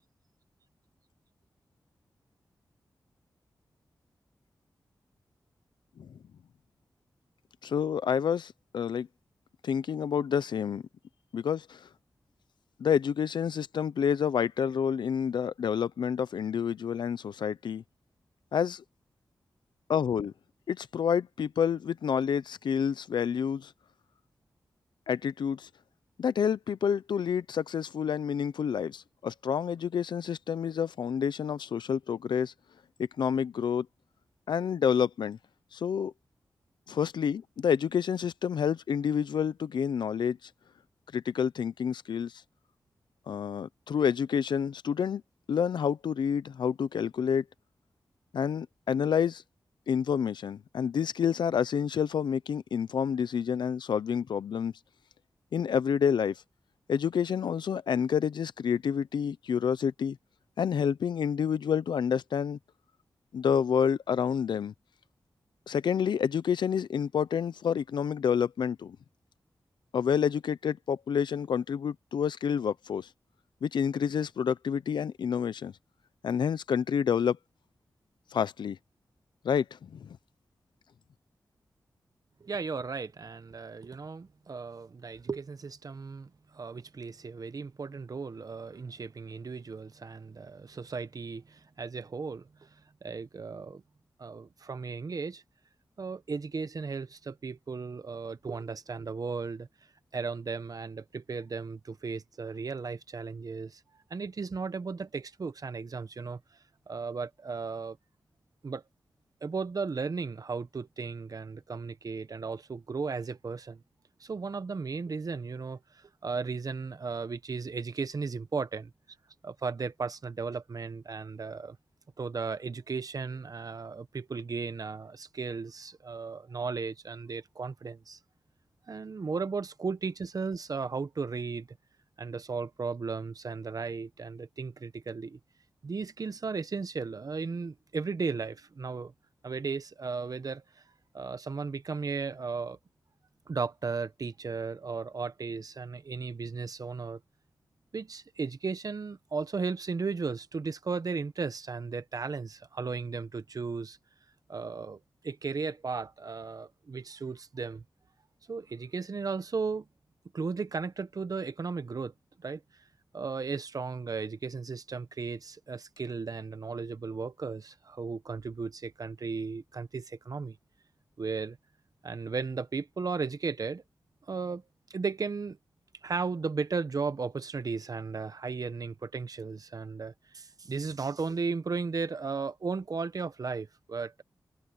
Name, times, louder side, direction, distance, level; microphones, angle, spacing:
voice 1, 7.6-9.1 9.6-10.8 11.3-11.9 12.8-17.8 18.5-18.8 19.9-20.3 20.7-23.7 25.1-25.7 26.2-32.5 33.2-33.9 34.5-35.4 35.7-36.1 36.9-40.4 41.1-42.3 43.3-45.2 45.5-47.4 48.3-49.4 49.9-54.7 55.5-56.3 56.9-60.2 60.6-62.6 63.3-64.7 65.7-69.0 69.9-73.1 73.6-75.7 76.2-77.4 78.3-78.8 79.4-80.1, left 7 dB, 90° left, 0.6 m, -28 dB
voice 2, 82.4-92.7 93.0-93.8 94.2-95.4 96.0-99.7 100.1-103.8 104.1-106.4 106.9-108.0 108.6-108.8 109.4-113.8 114.2-115.8 116.2-118.9 119.4-121.8 122.2-128.2 128.9-131.7 132.2-135.4 135.8-139.1 139.4-140.6 141.1-142.8 143.5-147.2 147.9-154.0 154.5-155.0 155.2-157.8 158.5-159.8 160.3-162.1 162.4-162.6 163.1-170.6 171.2-171.6 172.0-173.8 174.3-174.6 174.9-175.6 176.0-184.2, right 4 dB, 55° right, 1.2 m, -35 dB
cardioid pair, 70°, 8 cm